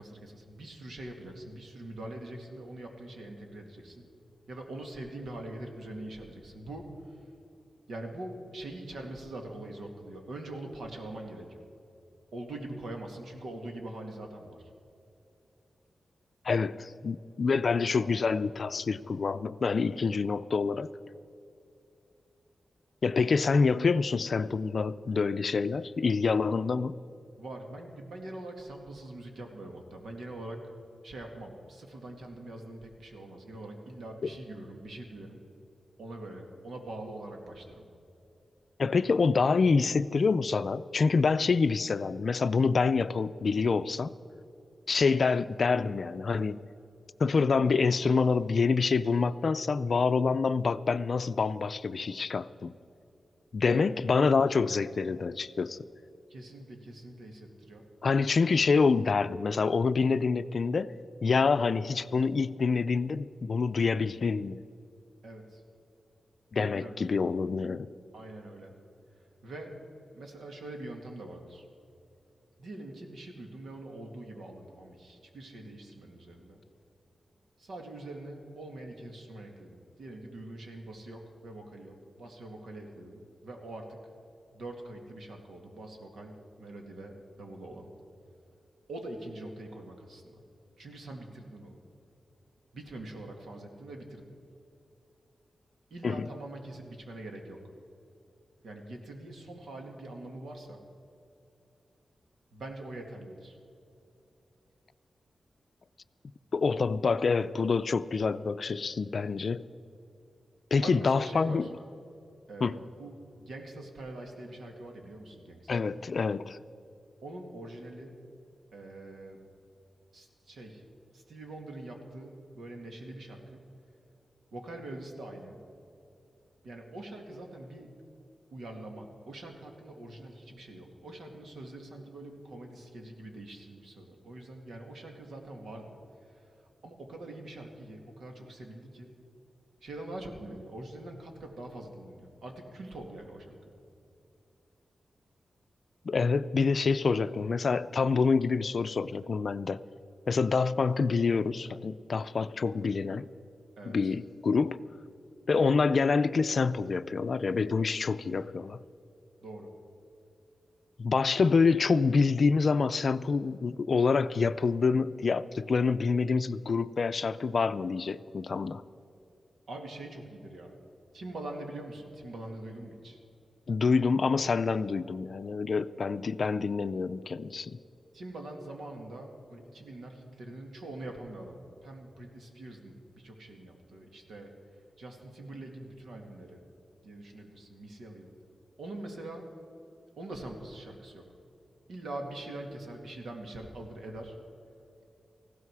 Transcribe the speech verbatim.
esasında. Bir sürü şey yapacaksın, bir sürü müdahale edeceksin ve onu yaptığın şeye entegre edeceksin. Ya da onu sevdiğin bir hale getirip üzerine inşa edeceksin. Bu, yani bu şeyi içermesi zaten olayı zor kılıyor. Önce onu parçalaman gerekiyor. Olduğu gibi koyamazsın çünkü olduğu gibi hali zaten var. Evet ve bence çok güzel bir tasvir kullandım. Yani ikinci nokta olarak. Ya peki sen yapıyor musun sample'la böyle şeyler? İlgi alanında mı? Var. Ben, ben genel olarak sample'sız müzik yapmıyorum hatta. Ben genel olarak şey yapmam. Sıfırdan kendim yazdığım pek bir şey olmaz. Genel olarak illa bir şey görürüm, bir şey duyarım. Ona böyle, ona bağlı olarak başlarım. Ya peki o daha iyi hissettiriyor mu sana? Çünkü ben şey gibi hissederdim. Mesela bunu ben yapabiliyor olsam şey der, derdim yani hani sıfırdan bir enstrüman alıp yeni bir şey bulmaktansa var olandan bak ben nasıl bambaşka bir şey çıkarttım demek bana daha çok zevk verirdi açıkçası. Kesinlikle kesinlikle hissettiriyor. Hani çünkü şey ol derdim mesela onu birine dinlettiğinde ya hani hiç bunu ilk dinlediğinde bunu duyabildin mi? Evet. Demek evet. Gibi olur yani. Aynen öyle. Ve mesela şöyle bir yöntem de vardır. Diyelim ki bir şey duydum ve onu olduğu gibi aldım ama hiçbir şey değiştirmedim üzerinde. Sadece üzerine olmayan iki enstrüman ekledim. Diyelim ki duyduğun şeyin bası yok ve vokali yok. Bas ve vokali ekledim. Ve o artık dört kayıtlı bir şarkı oldu. Bas, vokal, melodi ve davulu olan. O da ikinci noktayı koymak aslında. Çünkü sen bitirdin onu. Bitmemiş olarak farz ettin ve bitirdin. İlla tamamen kesip biçmene gerek yok. Yani getirdiği son halin bir anlamı varsa bence o yeterlidir. O da bak evet bu da çok güzel bir bakış açısı bence. Peki Daft Punk... Ee, bu Gangsta's Paradise diye bir şarkı var ya biliyor musun? Gangsta's. Evet, evet. Onun orijinali ee, şey Stevie Wonder'ın yaptığı böyle neşeli bir şarkı. Vokal melodisi de aynı. Yani o şarkı zaten bir uyarlama. O şarkı hakkında orijinal hiçbir şey yok. O şarkının sözleri sanki böyle bir komedi skeci gibi değiştirilmiş sözler. O yüzden yani o şarkı zaten vardı. Ama o kadar iyi bir şarkı ki, o kadar çok sevildi ki şeyden daha çok dinleniyor. Orijinalinden kat kat daha fazla dinleniyor. Artık kült oldu yani o şarkı. Evet bir de şey soracaktım. Mesela tam bunun gibi bir soru soracaktım ben de. Mesela Daft Punk'ı biliyoruz. Hani Daft Punk çok bilinen evet. Bir grup. Ve onlar genellikle sample yapıyorlar ya ve bu işi çok iyi yapıyorlar. Doğru. Başka böyle çok bildiğimiz ama sample olarak yapıldığını, yaptıklarını bilmediğimiz bir grup veya şarkı var mı diyecektim tam da. Abi şey çok iyidir ya. Timbaland'ı biliyor musun? Timbaland'ı duydun mu hiç? Duydum ama senden duydum yani öyle ben ben dinlemiyorum kendisini. Timbaland zamanında böyle iki binler hitlerinin çoğunu yapan bir adam. Hem Britney Spears'ın birçok şeyini yaptığı, işte Justin Timberlake'in bütün albümleri diye düşünebilirsin. Missy Elliott. Onun mesela, onun da samplesiz şarkısı yok. İlla bir şeyden keser, bir şeyden biçer, alır eder.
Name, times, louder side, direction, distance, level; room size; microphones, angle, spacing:
voice 1, 0.0-4.1 4.5-7.2 7.9-11.6 12.3-14.6 27.4-30.7 31.0-35.4 36.0-37.8 53.7-53.9 56.3-57.9 65.2-65.6 66.5-67.1 68.1-68.7 69.4-69.8 70.1-71.6 72.6-76.6 77.6-84.0 84.5-87.9 88.9-90.4 90.8-91.8 92.7-94.3 95.9-97.6 98.6-100.8 102.5-103.6 110.8-111.7 112.5-115.8 117.2-118.2 118.7-119.4 120.1-120.8 121.1-123.6 124.5-125.6 126.6-127.9 128.5-136.0 136.3-136.5 136.8-139.2 139.8-143.6 153.8-154.2 159.4-159.7 169.7-170.8 171.1-173.2 178.1-184.5 185.0-186.6 187.0-188.3 188.8-189.5 190.2-191.3 191.9-194.3, right 1 dB, 85° right, 2.3 m, -43 dB
voice 2, 16.4-20.9 23.0-26.9 38.8-44.1 44.9-46.6 47.2-52.7 53.5-55.8 58.0-60.9 61.2-64.6 66.5-67.9 96.0-96.3 106.5-109.7 110.7-111.7 112.6-112.8 115.7-116.6 146.0-149.8 150.3-153.3 153.9-154.8 155.5-158.8 161.0-168.8 173.7-177.8, left 4 dB, 55° left, 0.4 m, -27 dB
18.5 x 16.0 x 4.8 m
wide cardioid pair, 130°, 0 cm